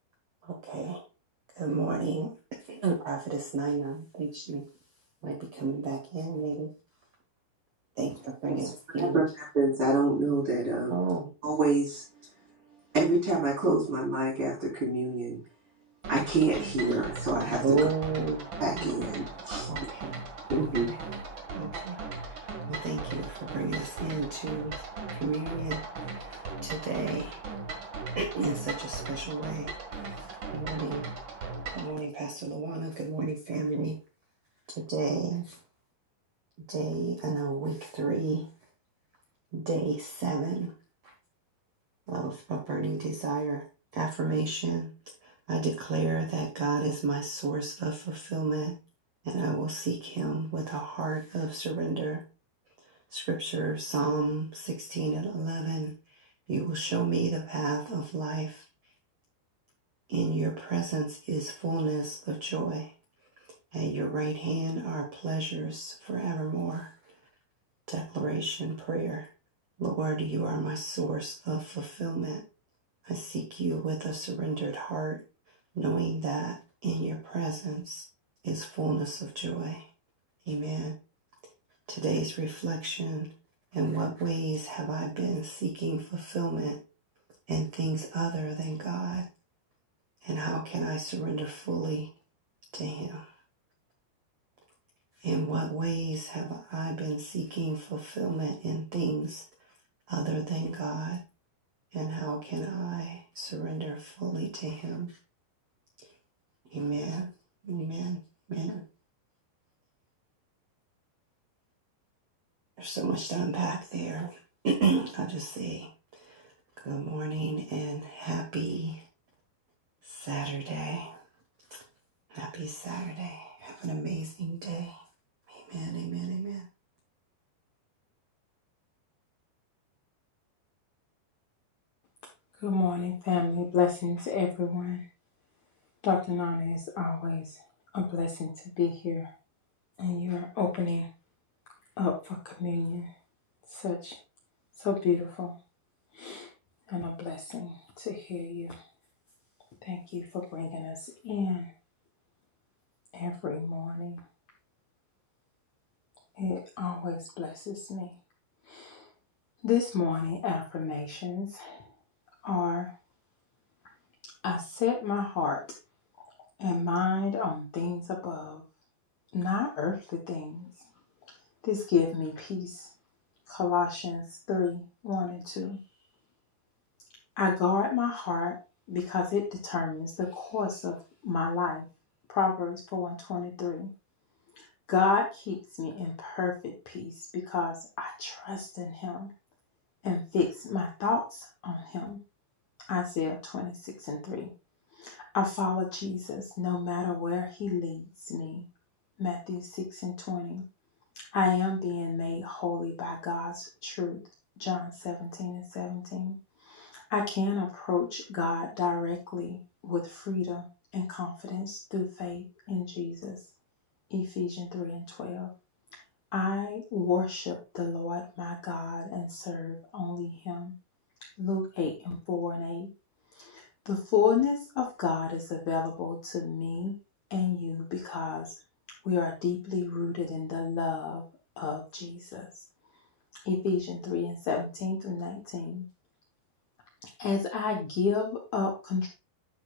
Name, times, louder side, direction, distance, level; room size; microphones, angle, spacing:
voice 1, 0.4-1.0 1.5-2.3 2.6-4.6 5.2-6.7 8.0-9.2 10.9-11.3 17.6-18.5 18.8-18.9 19.7-20.2 20.6-21.0 21.5-22.0 22.2-24.7 25.2-27.4 28.1-31.1 31.7-34.0 34.9-35.6 36.7-38.5 39.5-40.7 42.1-43.6 43.9-44.9 45.2-48.8 49.2-52.2 53.1-58.6 60.1-62.9 63.7-67.1 67.9-69.3 69.8-72.4 73.0-75.2 75.7-78.0 78.4-79.9 80.4-80.9 81.9-83.3 83.7-86.8 87.5-89.3 90.2-92.1 92.7-93.3 95.2-99.4 100.1-101.2 101.9-105.2 106.7-107.3 107.6-108.2 108.5-108.8 112.8-114.4 114.6-116.5 116.8-119.1 120.0-121.2 121.7-121.8 122.3-125.0 125.5-126.7, right 3 dB, 85° right, 1.4 m, -32 dB
voice 2, 9.0-11.0 11.4-12.0 12.9-15.4 16.1-17.8 18.6-19.7 20.5-20.9, right 2 dB, 30° right, 4.2 m, -27 dB
sound 1, 16.0-31.9, right 4 dB, 65° right, 1.2 m, -38 dB
voice 3, 132.6-135.1 136.0-137.6 137.9-138.5 138.8-139.3 140.0-141.1 142.0-143.2 143.7-144.2 144.8-145.5 146.1-146.5 146.9-148.9 149.8-151.7 153.1-154.2 156.4-158.1 158.7-159.1 159.6-161.9 162.4-162.9 164.4-165.6 166.6-168.6 169.3-170.7 171.6-172.9 173.5-175.8 177.4-178.6 178.9-181.9 182.3-183.9 184.6-189.3 190.0-192.2 192.9-194.5 194.9-198.6 199.2-200.6 201.2-204.2 204.6-209.6 209.8-210.7 210.9-213.4 214.1-215.5 216.3-220.7 221.4-222.9 223.3-227.0 227.3-228.5 229.0-231.2 231.6-232.5 233.4-235.9 237.0-239.1, left 5 dB, 75° left, 1.7 m, -31 dB
11.0 x 6.7 x 2.4 m
omnidirectional pair, 5.1 m